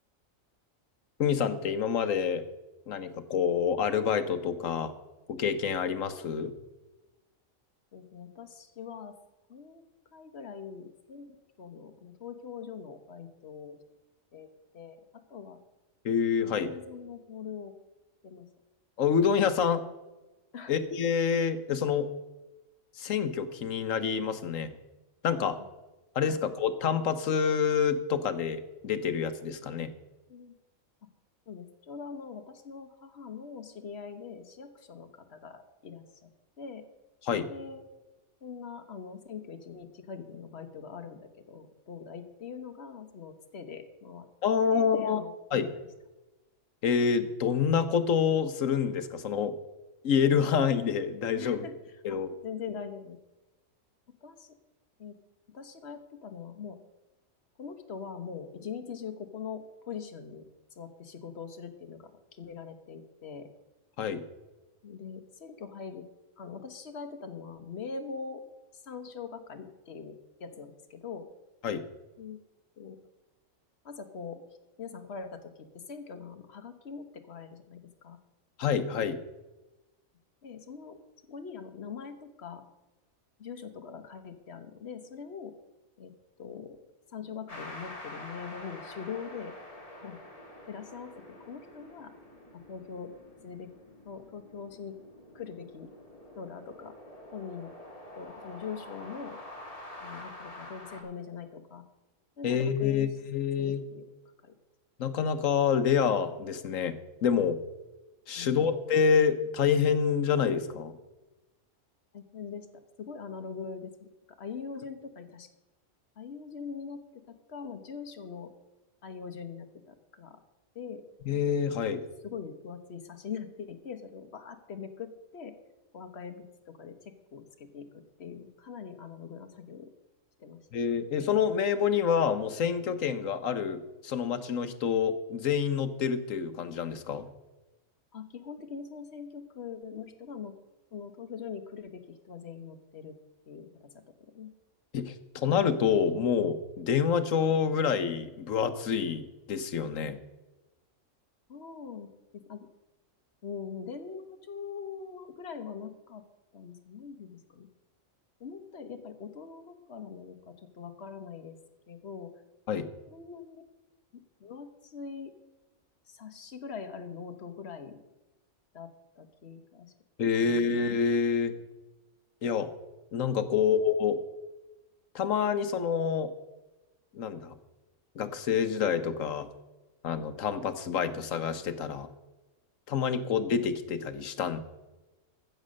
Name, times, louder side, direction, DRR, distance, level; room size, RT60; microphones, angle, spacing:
voice 1, 1.2-2.4 2.9-4.9 5.3-6.5 16.0-16.7 19.0-19.8 20.7-22.1 23.0-24.7 25.2-25.6 26.1-29.9 37.2-37.5 44.4-45.2 45.5-45.7 46.8-49.6 50.0-51.7 52.0-52.3 64.0-64.2 71.6-71.8 78.6-79.2 102.4-103.8 105.0-106.9 107.2-107.6 108.3-110.9 121.3-122.1 130.7-137.3 144.9-150.2 162.7-162.9 170.2-171.5 172.4-172.7 173.1-174.2 175.1-176.3 177.1-177.5 178.2-179.5 180.0-182.1 182.9-184.6, left 7 dB, 70° left, 10 dB, 1.3 m, -27 dB
voice 2, 7.9-9.2 9.5-9.8 10.1-13.8 14.3-14.5 14.7-15.6 16.4-17.7 18.2-18.5 20.5-20.8 26.3-26.4 30.3-30.5 31.5-36.3 36.6-36.8 37.5-37.8 38.4-44.3 44.7-45.8 51.4-51.7 52.1-53.2 54.2-54.6 55.0-55.2 55.5-56.8 57.6-60.4 60.8-63.5 64.8-66.0 66.4-68.4 68.8-71.3 72.2-72.4 72.8-73.0 73.8-74.4 74.8-78.2 80.4-81.0 81.3-82.6 83.4-85.5 86.0-86.1 86.4-86.8 87.1-89.5 89.9-90.2 90.7-92.1 92.5-93.1 93.4-93.7 94.0-94.9 95.3-95.9 96.3-96.9 97.3-97.7 98.2-99.4 100.0-101.8 102.4-103.1 103.6-104.0 104.4-104.5 108.4-108.8 112.1-115.5 116.2-118.5 119.0-120.4 120.7-121.0 121.6-121.9 122.2-125.5 125.9-129.9 130.4-130.6 138.1-140.5 140.9-143.2 143.5-144.0 144.3-144.5 151.5-152.1 152.3-152.7 153.4-156.2 156.5-157.7 158.4-161.6 161.9-162.3 163.1-163.6 164.1-165.3 166.1-168.0 168.7-169.9 170.4-170.7, left 6 dB, 55° left, 7 dB, 1.3 m, -42 dB
sound 1, 87.5-101.0, left 1 dB, 25° left, 2.3 m, -47 dB
14.5 x 6.7 x 6.4 m, 1.1 s
omnidirectional pair, 1.4 m